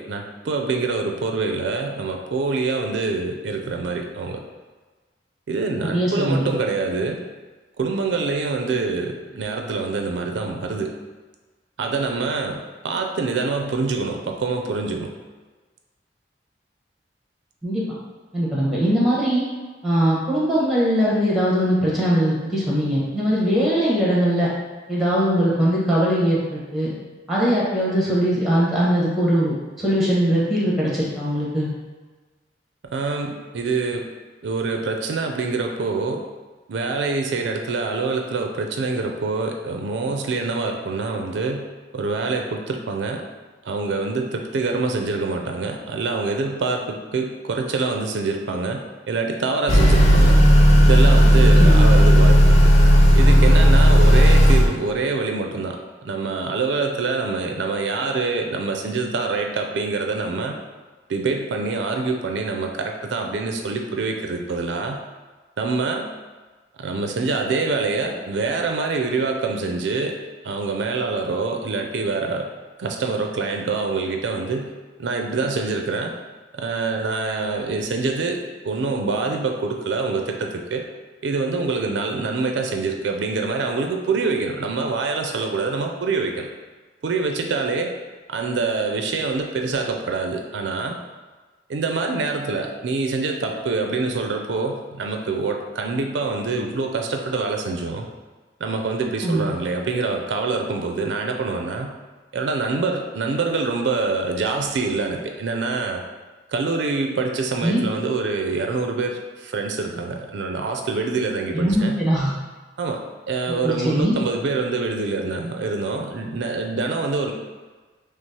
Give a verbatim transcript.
நட்பு அப்படிங்கிற ஒரு போர்வையில நம்ம போலியா வந்து இருக்கிற மாரி அவங்க. இது சரியா நட்புல சொன்னீங்க. மட்டும் கிடையாது. குடும்பங்கள்லயும் வந்து நேரத்தில வந்து இந்த மாரி தான் வருது. அத நம்ம பார்த்து நிதானமா புரிஞ்சுக்கணும். பக்குவமா புரிஞ்சுக்கணும். கண்டிப்பா. கண்டிப்பா, கண்டிப்பா. இந்த மாதிரி ஆ குடும்பங்கள்ல வந்து ஏதாவது வந்து பிரச்சனை வந்தத பத்தி சொன்னீங்க. இந்த மாதிரி வேலை இடங்கள்ல ஏதாவது உங்களுக்கு வந்து கவலை ஏற்பட்டு, அத யார்ட்டயாவது சொல்லி அந்த அந்த அதுக்கு ஒரு சொல்யூஷன் இல்ல தீர்வு கிடைச்சிருக்கா உங்களுக்கு? ஆம் இது ஒரு பிரச்சனை அப்படிங்கிறப்போ, வேலை செய்ற இடத்துல, அலுவலகத்தில ஒரு பிரச்சனைங்கிறப்போ, மோஸ்ட்லி என்னவா இருக்கும்னா வந்து, ஒரு வேலைய குடுத்துருப்பாங்க. அவங்க வந்து திருப்திகரமா செஞ்சிருக்க மாட்டாங்க. இல்ல அவங்க எதிர்பார்ப்புக்கு குறைச்சலா வந்து செஞ்சிருப்பாங்க. இல்லாட்டி தவறா செஞ்சிருப்பாங்க. இதெல்லாம் வந்து ம். ஆகுறதுக்கு வாய்ப்பு இருக்கு. இதுக்கு என்னன்னா, ஒரே தீர்வு, ஒரே வழி மட்டும் தான். நம்ம அலுவலகத்தில நம்ம நம்ம யாரு? நம்ம செஞ்சது தான் ரைட் அப்படிங்கிறத நம்ம டிபேட் பண்ணி, ஆர்க்யூ பண்ணி, நம்ம கரெக்ட் தான் அப்படின்னு சொல்லி புரிய வைக்கிறதுக்கு பதிலா, நம்ம நம்ம செஞ்ச அதே வேலைய வேற மாரி விரிவாக்கம் செஞ்சு, அவங்க மேலாளரோ, இல்லாட்டி வேற கஸ்டமரோ, கிளையன்ட்டோ அவங்ககிட்ட வந்து, "நான் இப்படி தான் செஞ்சிருக்கிறேன். அ நான் இது செஞ்சது ஒண்ணும் பாதிப்ப குடுக்கல உங்க திட்டத்துக்கு. இது வந்து உங்களுக்கு நல் நன்மை தான் செஞ்சிருக்கு." அப்படிங்கிற மாரி அவங்களுக்கு புரிய வைக்கணும். நம்ம வாயால சொல்லக்கூடாது. நம்ம புரிய வைக்கணும். புரிய வச்சுட்டாலே, அந்த விஷயம் வந்து பெரிசாக்கப்படாது. ஆனா, இந்த மாரி நேரத்தில, "நீ செஞ்சது தப்பு" அப்படின்னு சொல்றப்போ, நமக்கு ஒ கண்டிப்பா வந்து இவ்ளோ கஷ்டப்பட்டு வேலை செஞ்சோம். நமக்கு வந்து இப்படி ஆமா. சொல்றாங்களே அப்படிங்கிற ஒரு கவலை இருக்கும்போது, நான் என்ன பண்ணுவேன்னா, என்னோட நண்பர் நண்பர்கள் ரொம்ப ஜாஸ்தி இல்ல எனக்கு. என்னன்னா, கல்லூரி படிச்ச சரி. சமயத்தில வந்து ஒரு இருநூறு பேர் ஃப்ரெண்ட்ஸ் இருக்காங்க. நான் ஹாஸ்டல் விடுதியில தங்கி இருநூறு படிச்சேன். பேரா? ஆமா. அ ஓ! ஒரு சரி. முன்னூத்தம்பது பேர் வந்து விடுதியில இருந்தாங்க இருந்தோம். ந தினம் வந்து ஒரு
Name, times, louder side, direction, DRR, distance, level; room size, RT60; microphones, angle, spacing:
voice 1, 0.0-4.4 5.5-7.2 7.8-10.9 11.8-15.1 32.9-34.1 34.4-36.2 36.7-41.6 41.9-43.2 43.7-48.8 49.1-50.4 50.8-52.6 53.2-55.8 56.0-60.5 61.1-65.0 65.6-66.1 66.8-70.2 70.4-72.5 72.8-74.7 75.0-76.1 76.5-80.8 81.2-86.5 87.0-87.9 88.3-91.0 91.7-98.1 98.6-101.9 102.3-106.0 106.5-111.9 112.8-117.3, right 3 dB, 80° right, 3 dB, 0.4 m, -25 dB
voice 2, 5.9-6.4 17.6-17.8 18.3-19.4 19.8-24.5 24.9-26.9 27.3-31.7 51.6-51.9 99.2-99.5 107.6-107.8 111.5-112.3 113.5-114.1, equal, ahead, -7 dB, 1.1 m, -21 dB
Motor vehicle (road) / Accelerating revving vroom, 49.7-54.7, equal, 40° left, 0.5 m, -13 dB
5.8 x 2.0 x 2.8 m, 1.3 s
head